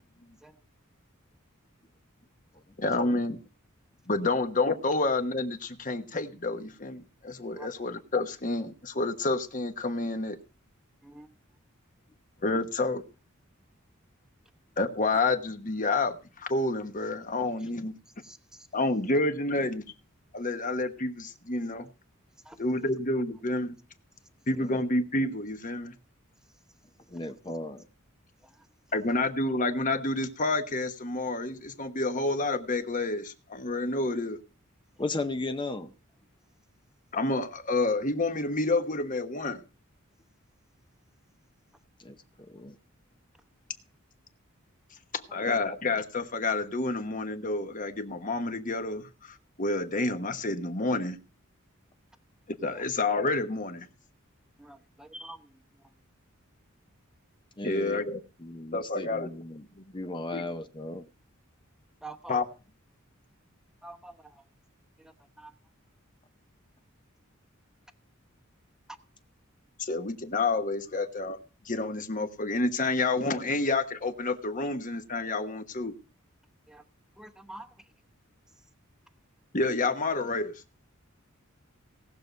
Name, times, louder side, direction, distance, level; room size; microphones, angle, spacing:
voice 1, 2.8-3.4 4.1-10.4 12.4-13.0 14.8-17.9 18.7-19.8 20.3-21.9 22.6-23.7 24.5-26.0 28.9-34.4 37.1-39.6 45.1-51.2 52.6-53.9 57.6-58.2 58.7-59.3 59.8-59.9 60.3-60.4 62.3-62.4 69.8-71.4 71.6-75.9 79.5-80.5, left 2 dB, 40° left, 1.2 m, -29 dB
voice 2, 18.2-18.7 22.4-22.6 28.4-28.5 29.1-29.2 45.3-45.4 52.7-52.8 54.6-55.6 62.0-62.4 63.8-64.4 65.0-65.5 76.7-76.8 77.2-77.7, right 2 dB, 5° right, 0.9 m, -47 dB
voice 3, 27.1-27.9 35.0-35.9 42.0-42.8 57.6-58.0 58.4-59.7 59.9-61.1, left 2 dB, 25° left, 0.6 m, -36 dB
18.5 x 6.8 x 4.5 m
head